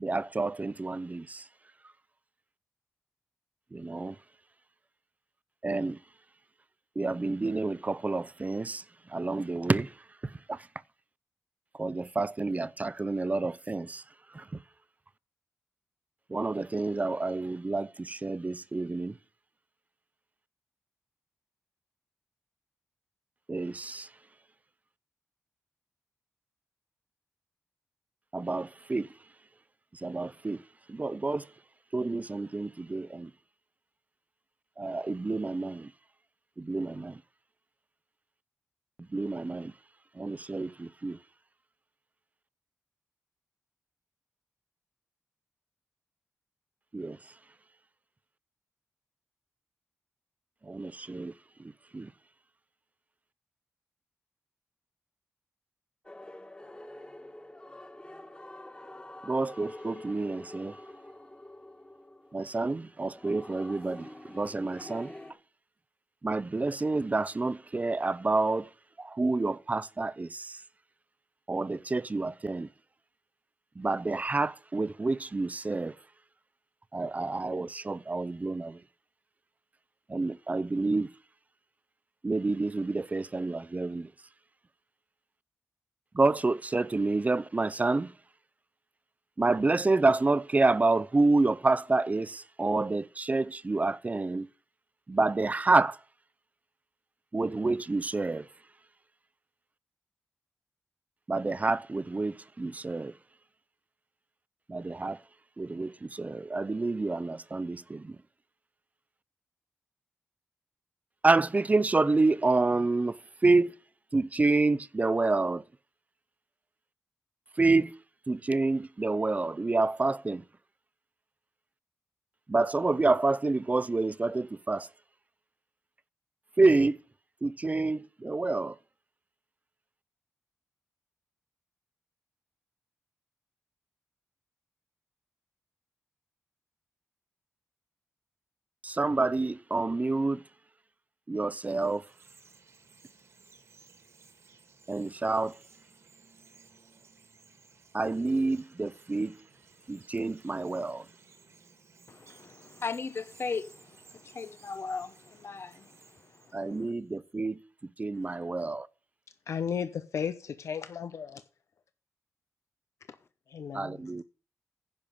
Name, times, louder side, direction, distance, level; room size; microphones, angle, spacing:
voice 1, 0.0-1.5 3.7-4.2 5.6-6.0 7.0-10.0 10.2-10.7 11.7-14.0 14.3-14.5 16.3-19.2 23.5-24.1 28.3-29.1 29.9-30.6 30.9-31.5 31.9-33.3 34.8-35.9 36.6-37.2 39.0-39.7 40.1-41.2 46.9-47.2 50.6-51.3 51.6-52.1 59.2-60.8 62.3-65.1 66.2-68.7 69.0-70.6 71.5-72.7 73.8-76.0 76.9-78.8 80.1-81.1 82.2-84.1 86.1-88.1 89.4-94.5 95.1-96.0 97.3-98.5 101.3-103.1 104.7-105.2 105.6-108.2 111.2-113.7 114.1-115.6 117.6-117.9 118.3-120.4 122.5-124.9 126.6-127.0 127.4-128.8 138.8-140.4 141.3-142.1 144.9-145.6 147.9-149.4 149.9-151.0 156.5-157.6 158.0-158.9 163.7-164.2, right 3 dB, 30° right, 0.6 m, -28 dB
Church choir, 56.1-65.3, left 1 dB, 20° left, 1.9 m, -47 dB
Chirp tweet, 141.5-157.1, right 4 dB, 65° right, 2.0 m, -59 dB
voice 2, 152.1-156.6, left 4 dB, 55° left, 1.0 m, -38 dB
voice 3, 159.5-160.3 160.7-161.4 163.5-164.0, left 7 dB, 80° left, 0.7 m, -34 dB
10.5 x 5.4 x 7.0 m
cardioid pair, 60°, 5 cm